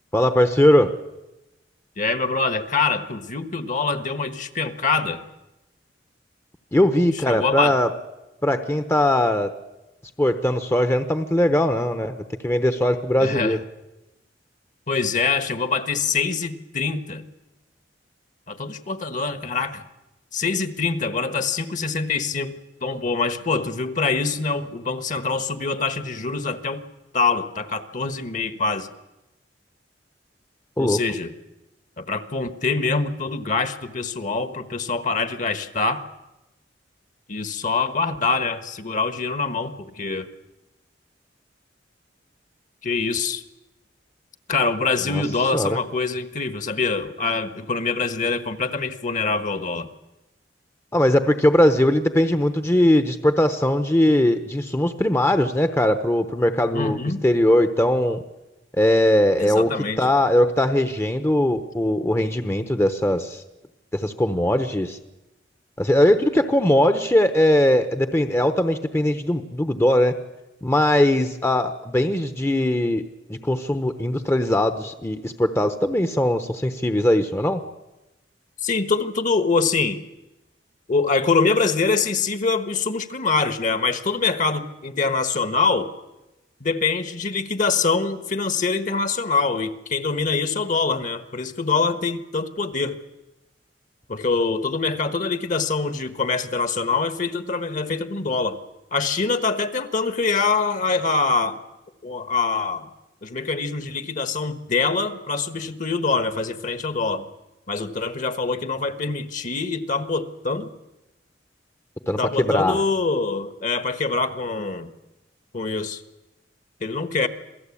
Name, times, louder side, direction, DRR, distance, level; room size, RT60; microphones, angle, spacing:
voice 1, 0.1-0.9 6.7-7.9 8.4-9.5 10.2-12.2 12.4-13.6 30.8-31.0 45.1-45.2 45.5-45.8 50.9-58.2 58.8-59.7 60.0-63.4 63.9-65.0 65.8-70.2 70.6-73.0 73.3-77.6 112.1-112.8, left 1 dB, 15° left, 9 dB, 0.9 m, -20 dB
voice 2, 2.0-5.2 7.1-7.8 13.2-13.6 14.9-17.2 18.5-19.8 20.3-22.5 22.8-26.8 27.1-28.9 30.8-31.3 32.0-36.0 37.3-40.3 42.8-43.4 44.5-49.9 56.7-57.2 59.4-60.1 78.6-80.0 80.9-85.9 86.6-93.0 94.1-98.6 98.9-101.6 102.0-102.9 103.2-107.3 107.7-110.7 112.2-114.9 115.5-116.0 116.8-117.3, left 4 dB, 45° left, 10 dB, 1.3 m, -24 dB
27.0 x 16.5 x 8.5 m, 0.99 s
head